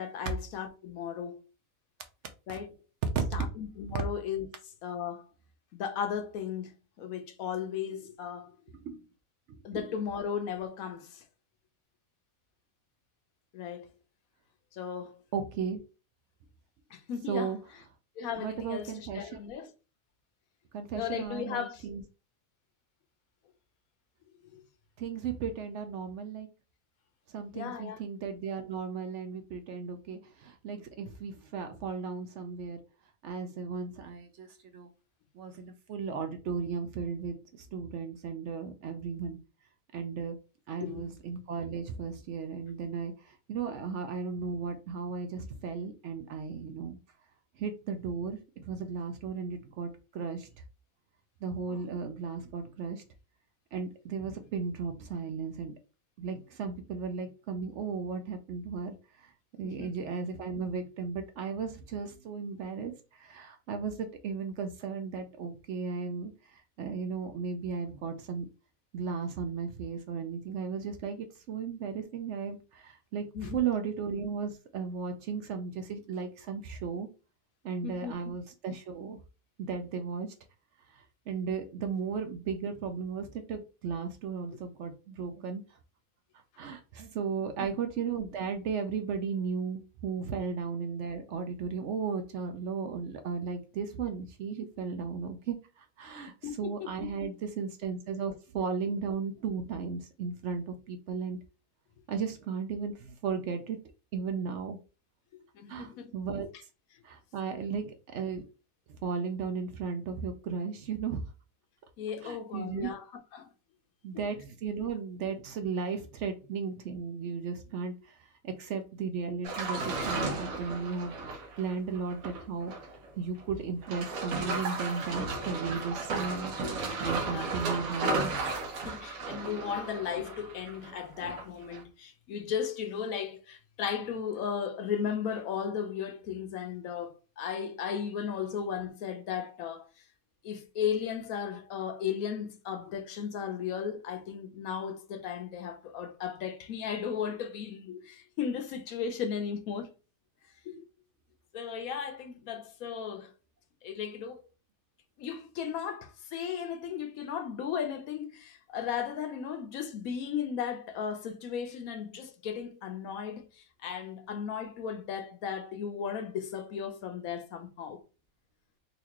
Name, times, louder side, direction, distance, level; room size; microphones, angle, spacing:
voice 1, 0.0-1.4 2.5-2.8 3.3-4.5 4.8-5.3 5.7-8.5 9.6-11.2 13.5-13.9 14.7-15.2 16.9-17.5 18.2-19.7 20.9-21.8 24.4-24.6 27.5-28.0 40.8-41.1 51.7-51.8 59.6-59.9 73.3-73.6 77.8-78.1 84.5-84.6 87.6-87.7 96.4-96.9 105.3-106.1 112.0-113.0 113.3-113.5 119.9-120.0 127.1-127.6 128.8-140.1 140.4-149.9 150.6-150.8 151.5-153.3 153.8-154.5 155.2-168.0, left 8 dB, 80° left, 1.1 m, -36 dB
voice 2, 9.5-9.9 15.3-15.8 17.3-17.6 18.4-19.2 20.7-22.0 25.0-26.5 27.3-32.8 33.2-34.5 34.7-34.9 35.3-39.4 39.9-40.4 40.7-47.0 47.6-50.5 51.4-53.0 53.7-55.7 56.2-59.3 59.6-68.5 68.9-77.1 77.6-79.2 79.6-80.3 80.9-85.6 86.6-101.4 102.1-103.8 104.1-104.8 105.7-106.5 107.0-108.4 109.0-111.2 112.2-112.9 114.0-118.2 118.4-121.1 121.6-122.7 123.2-126.5 127.0-128.3, right 5 dB, 65° right, 0.8 m, -35 dB
sound 1, 119.4-123.1 123.4-123.5 123.8-131.5 131.7-131.8, right 3 dB, 85° right, 1.3 m, -34 dB
4.0 x 2.5 x 2.9 m
omnidirectional pair, 1.5 m